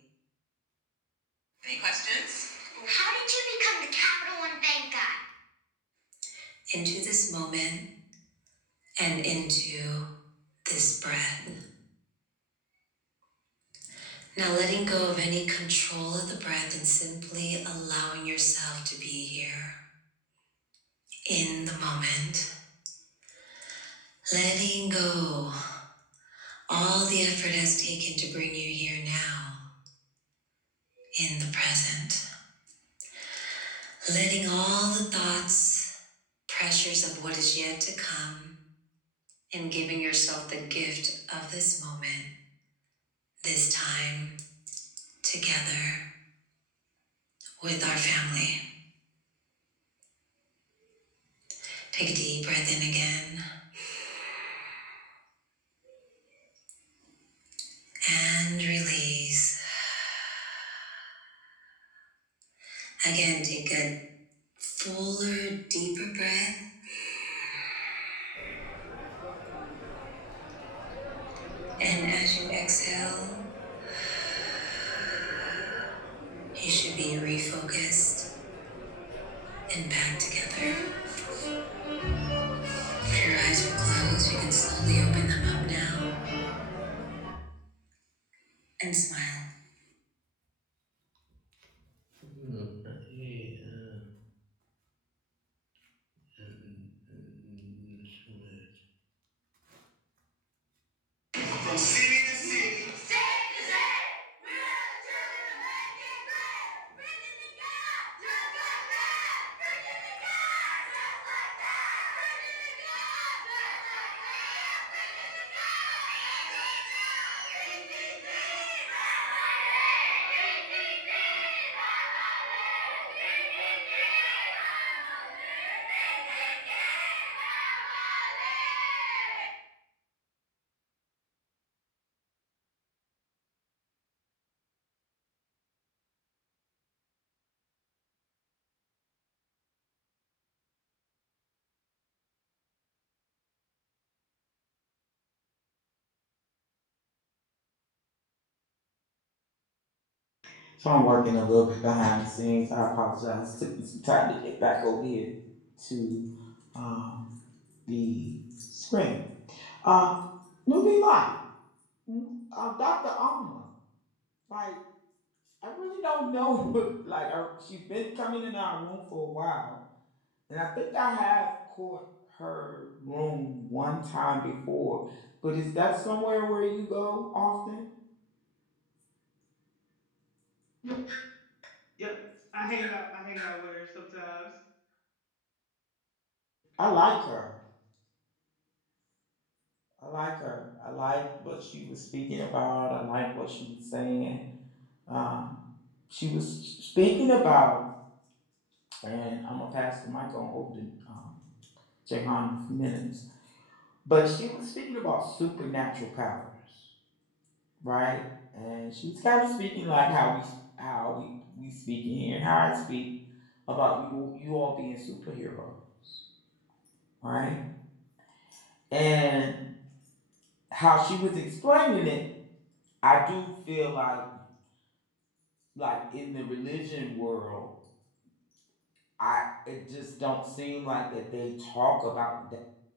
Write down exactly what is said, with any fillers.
Any questions? How did you become the Capital One Bank guy? Into this moment and into this breath. Now letting go of any control of the breath and simply allowing yourself to be here in the moment. Letting go all the effort has taken to bring you here now in the present. Letting all the thoughts, pressures of what is yet to come, and giving yourself the gift of this moment, this time together with our family. Take a deep breath in again. And release. Again, take a fuller, deeper breath. And as you exhale, you should be refocused and back together. If your eyes are closed, you can slowly open them up now and smile. From city to city, state to state, we are the children of making great. Bridging the gap, just like that. Bridging the gap, just like that. Bridging the gap, just like that. Bridging the gap, B T C, B T C, B T C, B T C, So I'm working a little bit behind the scenes. I apologize. It took me some time to get back over here to um, the screen. Uh, Moving on. Uh, Doctor Alma, like, I really don't know. Like, I, she's been coming in our room for a while, and I think I have caught her room one time before. But is that somewhere where you go often? Yep, I hang out. I hang out with her sometimes. I like her. I like her. I like what she was speaking about. I like what she was saying. Um, she was speaking about, and I'm gonna pass the mic on over to um, Jahan in a few minutes. But she was speaking about supernatural powers, right? And she was kind of speaking like how we how we we speak in here, and how I speak about you you all being superheroes, right? And how she was explaining it, I do feel like like in the religion world, I it just don't seem like that they talk about that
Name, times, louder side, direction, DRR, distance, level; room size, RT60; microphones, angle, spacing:
voice 1, 1.6-5.2 6.2-7.9 8.9-10.1 10.6-11.6 13.9-19.8 21.2-22.6 23.3-25.9 26.2-29.7 31.0-32.4 33.0-36.0 36.5-38.5 39.5-42.3 43.4-44.3 44.7-44.8 45.2-46.0 47.4-48.6 51.6-55.2 55.8-56.0 57.7-62.0 62.6-63.9 64.6-68.8 70.9-73.4 73.8-76.0 76.5-78.2 79.7-81.5 82.6-86.1 88.8-89.5 92.2-94.0 96.4-98.7 99.7-99.8 101.3-129.5, right 3 dB, 40° right, 1 dB, 0.6 m, -31 dB
sound 1, 68.4-87.3, left 1 dB, 45° left, 0.9 m, -34 dB
voice 2, 150.4-155.3 155.8-156.2 156.7-157.3 157.9-158.4 158.7-159.2 159.5-160.1 160.7-161.3 162.1-162.2 162.5-163.6 164.5-164.8 165.6-169.8 170.5-172.0 172.4-175.0 175.4-177.9 183.4-183.5 186.8-187.5 190.0-194.4 195.1-195.6 196.1-197.8 199.0-201.4 202.1-203.0 204.1-206.4 207.8-208.2 208.5-210.5 210.8-213.0 213.7-215.6 216.0-216.2 217.2-217.6 218.9-219.6 220.7-222.2 223.0-224.2 225.8-227.7 229.2-232.6, left 1 dB, 25° left, -3 dB, 0.4 m, -28 dB
voice 3, 182.5-184.5, left 1 dB, 70° left, -3 dB, 1.2 m, -37 dB
3.0 x 2.7 x 3.3 m, 0.71 s
head